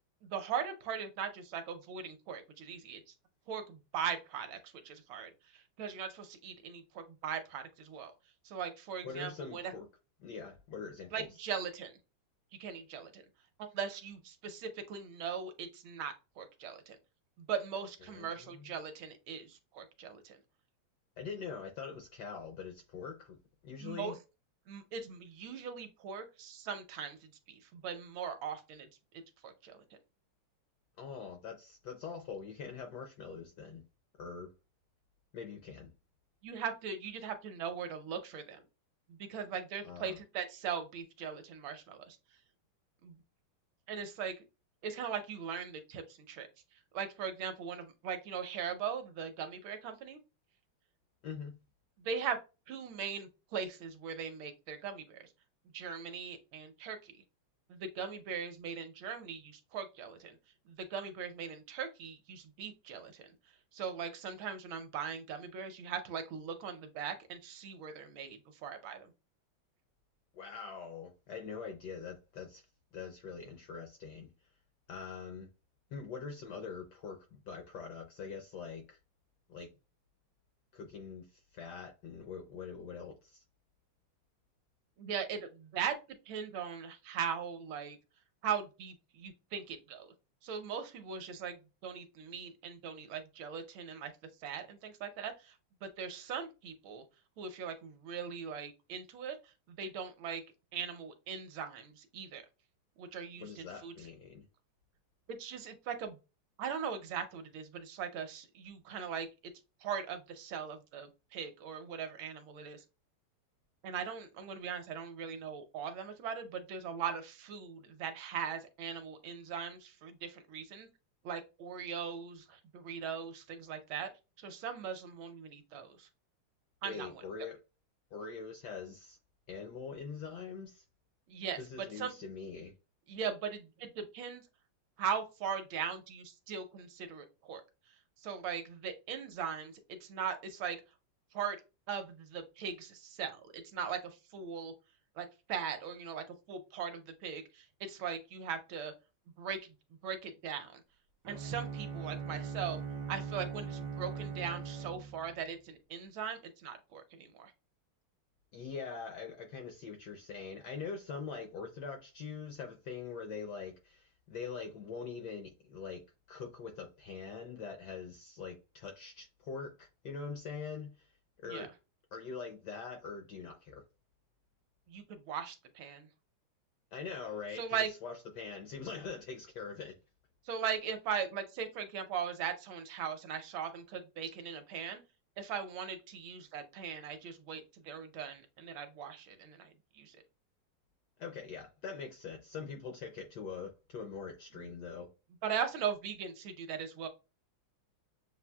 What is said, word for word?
The harder part is not just like avoiding pork, which is easy. It's pork byproducts, which is hard because you're not supposed to eat any pork byproducts as well. So, like for What are example, some when pork? Yeah, what are like examples? gelatin, you can't eat gelatin unless you specifically know it's not pork gelatin. But most commercial Um, gelatin is pork gelatin. I didn't know. I thought it was cow, but it's pork usually. Most m- it's usually pork, sometimes it's beef, but more often it's it's pork gelatin. Oh, that's that's awful. You can't have marshmallows then, or maybe you can. You have to you just have to know where to look for them because like there's Uh, places that sell beef gelatin marshmallows. And it's like it's kind of like you learn the tips and tricks. Like for example, one of like you know Haribo, the gummy bear company, hmm they have two main places where they make their gummy bears, Germany and Turkey. The gummy bears made in Germany use pork gelatin. The gummy bears made in Turkey use beef gelatin. So like sometimes when I'm buying gummy bears, you have to like look on the back and see where they're made before I buy them. Wow, I had no idea. That that's that's really interesting. Um, hmm, what are some other pork byproducts? I guess like like cooking fat and what what what else? Yeah, it that depends on how like how deep you think it goes. So most people is just like don't eat the meat and don't eat like gelatin and like the fat and things like that. But there's some people who, if you're like really like into it, they don't like animal enzymes either, which are What used does in that foods. mean? It's just it's like a I don't know exactly what it is, but it's like a s- you kind of like it's part of the cell of the pig or whatever animal it is. And I don't, I'm going to be honest, I don't really know all that much about it, but there's a lot of food that has animal enzymes for different reasons, like Oreos, Doritos, things like that. So some Muslim won't even eat those. I'm not Wait, one of them. Oreo Oreos has animal enzymes? Yes, This is but some, news to me. yeah, but it, it depends how far down do you still consider it pork. So like the enzymes, it's not, it's like part of the pig's cell. It's not like a full like fat or you know like a full part of the pig. It's like you have to break break it down. And some people like myself, I feel like when it's broken down so far that it's an enzyme, it's not pork anymore. Yeah, I, I kind of see what you're saying. I know some like Orthodox Jews have a thing where they like they like won't even like cook with a pan that has like touched pork, you know what I'm saying? Yeah. Or are you like that or do you not care? You could wash the pan. I know, So right? like Just wash the pan. Seems like yeah. that takes care of it. So like if I like say for example I was at someone's house and I saw them cook bacon in a pan, if I wanted to use that pan, I just wait till they were done and then I'd wash it and then I'd use it. Okay, yeah, that makes sense. Some people take it to a to a more extreme though. But I also know vegans who do that as well.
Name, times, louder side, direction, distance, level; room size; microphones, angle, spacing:
voice 1, 0.2-3.0 3.5-8.1 8.4-9.7 11.1-12.0 12.6-13.2 13.6-17.0 17.4-20.4 23.8-24.1 24.7-27.3 27.6-28.9 29.4-29.8 36.4-38.6 39.1-42.2 43.0-43.2 43.9-44.3 44.8-46.5 46.9-50.2 52.0-52.4 52.7-55.3 55.7-57.1 57.7-60.4 60.7-63.2 63.7-69.1 85.0-85.9 86.3-88.0 88.4-90.1 90.4-91.6 91.8-94.1 94.4-95.5 95.8-97.0 97.4-100.4 100.7-102.4 103.0-103.9 105.3-106.2 106.6-109.3 109.8-112.8 113.8-120.9 121.2-124.1 124.4-126.1 126.8-127.2 131.3-132.1 133.1-134.4 135.0-137.6 138.2-140.8 141.3-141.6 141.9-144.7 145.2-148.9 149.4-149.6 150.0-150.8 151.3-152.8 153.1-157.5 171.5-171.7 174.9-176.1 177.6-177.9 180.4-185.0 185.4-190.2 195.4-197.1, right 7 dB, 75° right, 1.4 m, -39 dB
voice 2, 9.0-9.9 10.2-11.5 18.0-18.8 21.2-23.4 23.6-24.2 31.0-33.8 34.2-34.5 35.3-35.9 39.8-40.2 51.2-51.6 70.3-72.7 72.9-74.3 74.9-75.5 75.9-79.0 79.5-79.7 80.7-83.4 103.4-104.5 126.8-127.6 128.1-129.2 129.5-130.8 131.6-132.7 158.5-166.0 166.3-171.1 171.4-171.7 172.1-173.8 176.9-180.0 180.6-180.7 191.2-195.1, left 5 dB, 75° left, 1.0 m, -43 dB
Bowed string instrument, 151.2-155.4, right 6 dB, 60° right, 0.9 m, -40 dB
7.0 x 2.6 x 2.2 m
omnidirectional pair, 2.3 m